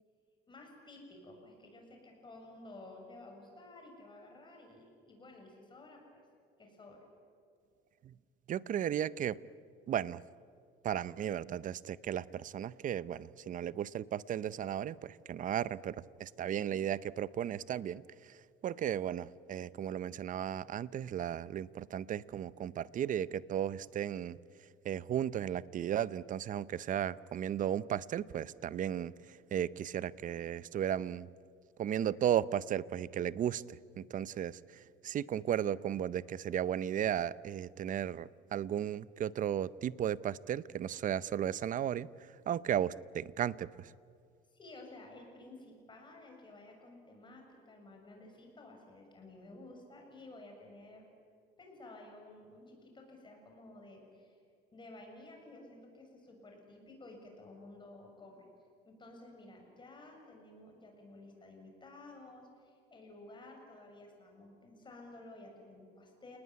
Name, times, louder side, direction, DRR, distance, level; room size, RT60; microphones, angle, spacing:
voice 1, 0.5-6.2 6.6-7.0 44.5-51.0 51.6-54.4 54.7-58.5 58.8-66.4, left 2 dB, 20° left, 2 dB, 7.2 m, -53 dB
voice 2, 8.5-9.4 9.9-10.2 10.8-18.4 18.6-24.4 24.8-31.3 31.8-43.9, right 10 dB, 40° right, 19 dB, 0.7 m, -35 dB
29.0 x 19.5 x 9.5 m, 2.4 s
cardioid pair, 120°, 21 cm